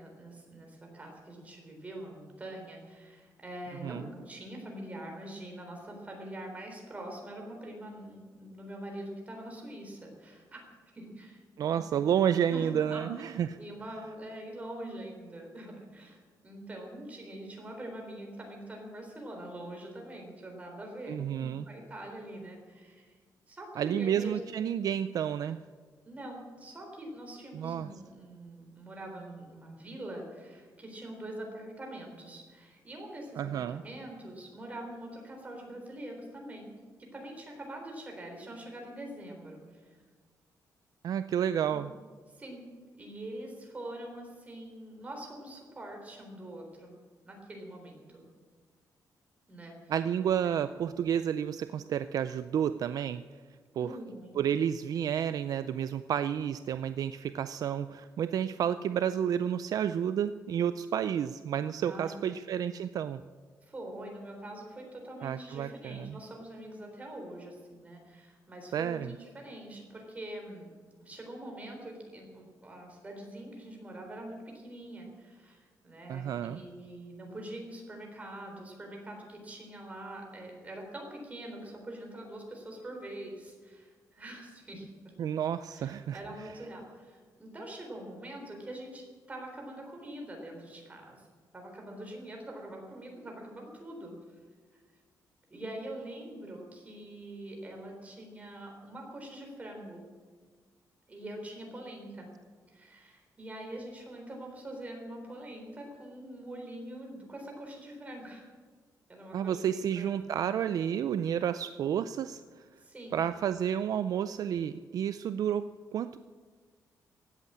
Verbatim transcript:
Ness nessa casa que a gente viveu na montanha, eh, não Uhum. tinha familiar, imagina, a nossa familiar mais próxima era uma prima do meu marido que estava na Suíça. Nossa, longe ainda, né. E uma é, e longe ainda. Então não tinha, e tinha uma prima minha que também que estava em Barcelona, longe também, não tinha nada a ver com com Uhum. a Itália ali, né. Só Ali que mesmo não tinha aí ninguém então, né. Não, só que nós tínhamos um Nossa. um morava num numa vila que tinham dois apartamentos. E um desses Aham. apartamentos morava um outro casal de brasileiros também, que também tinha acabado de chegar, eles tinham chegado em dezembro. Ah, que legal. Sim, e eles foram, assim nós fomos suporte um do outro, naquele momento. Né. A língua portuguesa ali você considera que ajudou também? Por por Muito. eles vierem, né, do mesmo país, ter uma identificação. Muita gente fala que brasileiro não se ajuda em outros países, mas no seu caso Ai. foi diferente então. Foi, no meu caso foi Ah, totalmente que diferente, bacana. nós somos amigos até hoje, assim, né. Mas foi muito Sério? diferente, porque chegou um momento que o a cidadezinha que a gente morava era muito pequenininha, né, Aham. e não podia ir no supermercado, o supermercado que tinha lá, eh, era tão pequeno que só podia entrar duas pessoas por vez. Assim. Nossa. Era muito real. Então chegou um momento que a gente estava acabando a comida dentro de casa, estava acabando o dinheiro, estava acabando a comida, estava acabando tudo. E aí eu lembro que ela tinha uma coxa de frango, e eu tinha polenta. E aí a gente falou: "Então vamos fazer uma polenta com um molhinho com essa coxa de frango". Era uma Ah, coxa vocês de se frango. juntaram ali, uniram as forças, Sim. pra fazer um almoço ali. E isso durou quanto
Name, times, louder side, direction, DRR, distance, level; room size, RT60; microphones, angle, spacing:
voice 1, 0.0-10.6 10.9-12.1 12.5-13.0 13.3-23.1 23.5-24.4 26.1-36.7 37.0-40.0 41.6-41.8 42.3-42.7 43.0-47.0 47.2-48.3 49.5-49.9 50.2-50.3 53.8-54.4 61.8-62.3 63.6-70.7 71.0-85.1 85.7-91.3 91.5-94.2 95.5-100.0 101.1-102.3 102.7-108.5 109.1-110.3 112.8-113.2, right 1 dB, 20° right, 1 dB, 3.7 m, -44 dB
voice 2, 11.6-13.6 21.1-21.7 23.8-25.6 27.5-27.9 33.4-33.8 41.0-41.9 49.9-53.2 53.8-54.0 54.4-63.2 65.2-66.2 68.7-69.1 76.1-76.6 85.2-86.2 109.3-112.7 113.1-116.2, right 9 dB, 60° right, 12 dB, 0.4 m, -30 dB
16.0 x 8.3 x 8.6 m, 1.5 s
cardioid pair, 150°, 7 cm